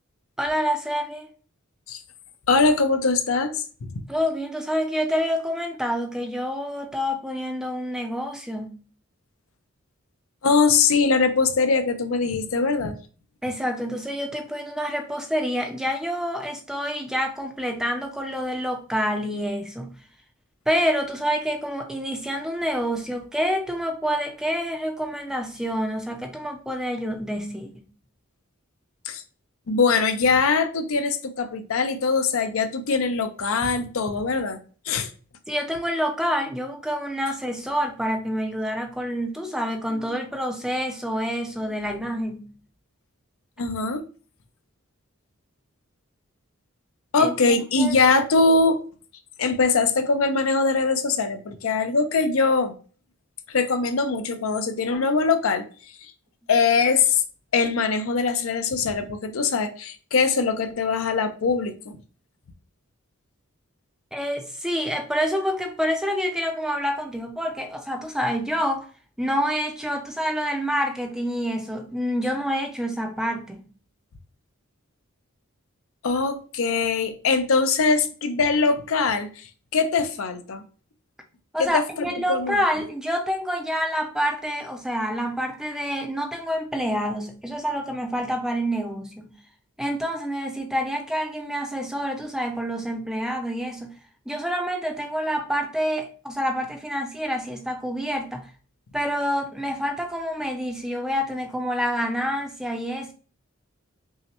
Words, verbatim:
Hola, Araceli. Hola, ¿cómo tú estás? ¿Todo bien? Tú sabes que yo te había comentado que yo estaba poniendo un negocio. Oh, sí, la repostería que tú me dijiste, ¿verdad? Exacto, entonces yo estoy poniendo una repostería. Ya yo estoy ya completando con lo del local y eso. Pero tú sabes que como iniciando un negocio, ¿qué tú me puedes, qué recomendación, o sea, qué tú me puedes ayu- decir? Bueno, ya tú tienes tu capital y todo, o sea, ya tú tienes local, todo, ¿verdad? Si yo tengo el local, yo busqué un asesor para que me ayudara con, tú sabes, con todo el proceso, eso de la imagen. Ajá. Ok, y Entonces, ya tú empezaste con el manejo de redes sociales, porque algo que yo recomiendo mucho cuando se tiene un nuevo local es el manejo de las redes sociales, porque tú sabes que eso es lo que te va a jalar público. Eh, sí, eh, por eso, porque, por eso era que yo quería como hablar contigo, porque, o sea, tú sabes, yo no he hecho, tú sabes lo del marketing y eso, mm, yo no he hecho esa parte. Ok, entonces, del local, ¿qué te falta? O ¿Qué te sea, en falta el por local montar? yo tengo ya la parte, o sea, la parte de, no tengo empleados, eso es algo que me falta para el negocio. Entonces necesitaría que alguien me asesore, tú sabes, con los empleados y eso. Yo solamente tengo la parte, o sea, la parte financiera sí está cubierta, pero me falta como medir si yo voy a tener como la ganancia y eso.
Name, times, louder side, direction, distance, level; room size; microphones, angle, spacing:
voice 1, 0.4-1.3 4.1-8.7 13.4-19.9 20.7-27.9 35.5-42.5 47.2-47.9 64.1-68.9 69.2-73.6 81.5-89.4 89.8-93.9 94.3-98.5 98.9-103.1, equal, 5° right, 0.4 m, -27 dB
voice 2, 2.5-3.6 10.4-13.0 29.1-29.2 29.7-34.6 34.9-35.1 43.6-44.0 47.1-48.8 49.4-52.7 53.5-55.6 56.5-57.2 57.5-62.0 76.0-79.5 79.7-80.6 81.6-82.6, left 4 dB, 70° left, 0.5 m, -22 dB
5.5 x 2.1 x 2.9 m
head